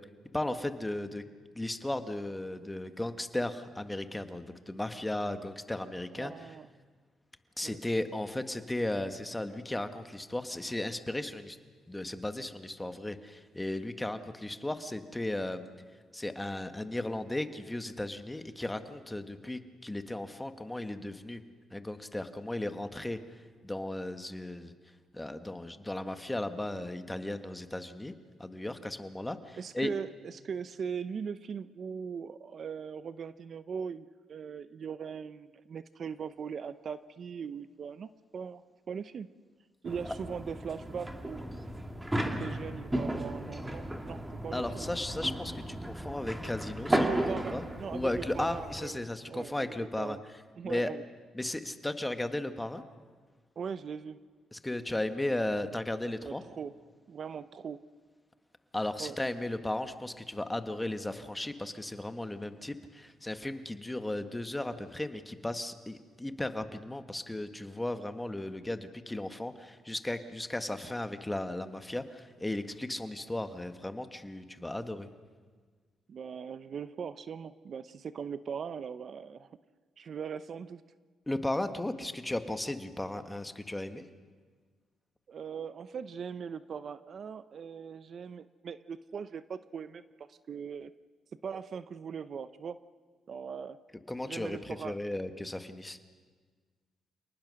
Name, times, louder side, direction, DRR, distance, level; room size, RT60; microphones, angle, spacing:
voice 1, 0.3-1.2 1.5-6.3 7.6-11.6 11.9-15.6 16.1-21.4 21.7-24.7 25.1-28.1 28.4-29.9 40.0-40.1 44.5-47.1 47.5-47.6 47.9-50.2 50.6-50.9 51.3-52.8 54.5-56.4 58.7-75.1 81.3-84.0 94.1-96.0, left 1 dB, 10° left, 9 dB, 1.4 m, -35 dB
voice 2, 6.2-6.7 7.6-7.8 14.0-14.1 29.6-38.6 38.9-39.3 39.8-41.4 42.2-44.9 46.9-49.0 49.3-50.2 50.6-51.0 53.6-54.2 56.2-56.7 57.1-57.8 59.0-59.2 76.1-79.5 80.0-80.8 85.3-90.9 91.4-92.8 93.3-93.8 94.2-95.0, right 6 dB, 50° right, 13 dB, 0.7 m, -40 dB
sound 1, 39.9-48.9, right 1 dB, 10° right, 2.6 m, -35 dB
28.5 x 19.0 x 6.4 m, 1.5 s
cardioid pair, 90°, 0 cm